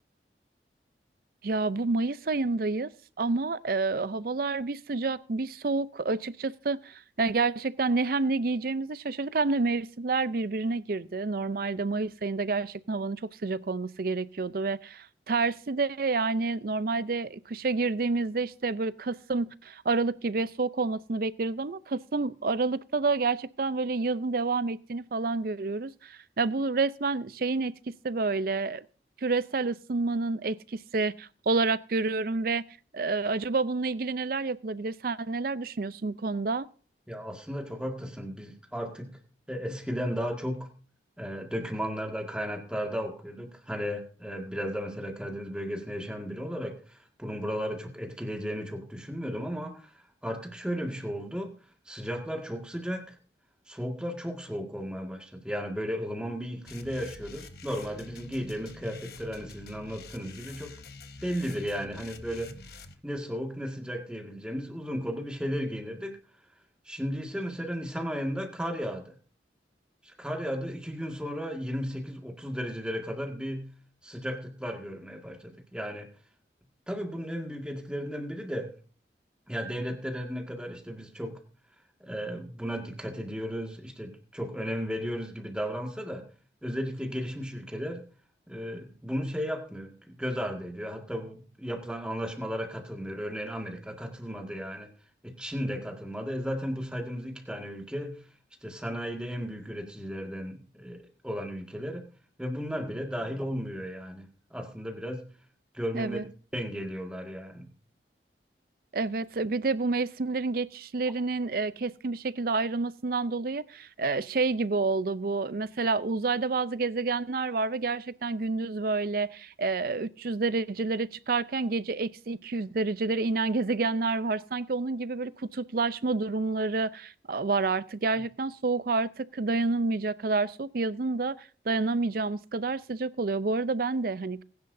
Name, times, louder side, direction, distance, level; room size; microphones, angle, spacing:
voice 1, 1.4-2.9 3.2-28.8 29.2-32.6 32.9-36.7 105.9-106.2 108.9-134.4, right 3 dB, 55° right, 0.5 m, -29 dB
voice 2, 37.1-39.2 39.5-40.7 41.2-51.6 51.9-53.2 53.7-60.8 61.2-62.6 63.0-66.2 66.9-69.1 70.0-73.7 74.0-76.1 76.9-78.7 79.5-81.4 82.0-86.3 86.6-88.0 88.5-94.9 95.2-98.2 98.6-102.1 102.4-105.2 105.7-106.2 106.5-107.7, equal, 5° right, 1.8 m, -35 dB
sound 1, 56.7-63.0, left 3 dB, 60° left, 1.2 m, -47 dB
21.0 x 10.5 x 2.7 m
head